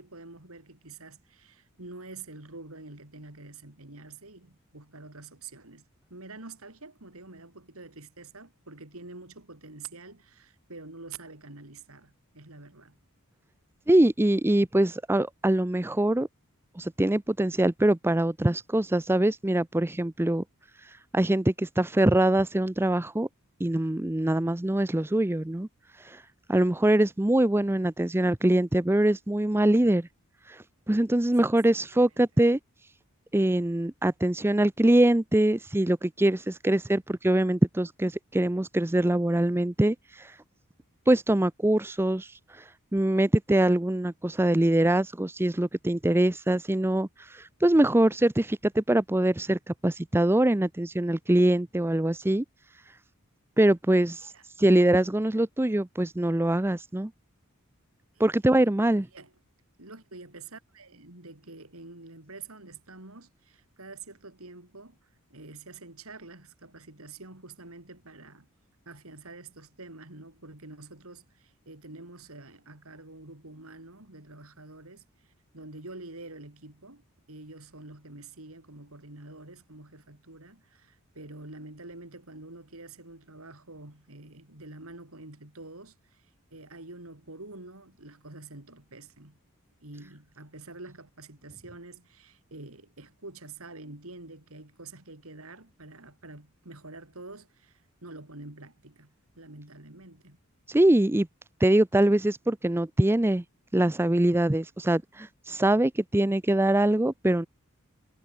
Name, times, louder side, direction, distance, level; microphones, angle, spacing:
voice 1, 0.0-5.9 6.1-13.0 54.3-54.4 58.1-58.3 59.1-59.3 59.8-68.5 68.9-89.4 89.8-99.1 99.4-100.4, right 3 dB, 70° right, 3.8 m, -47 dB
voice 2, 13.9-16.3 16.8-20.4 20.8-23.3 23.6-25.7 26.0-26.2 26.5-30.1 30.5-32.6 33.3-40.4 41.1-42.6 42.9-52.4 53.6-54.3 54.6-57.1 58.2-59.1 100.7-101.3 101.6-103.4 103.7-107.5, right 1 dB, 10° right, 0.5 m, -23 dB
head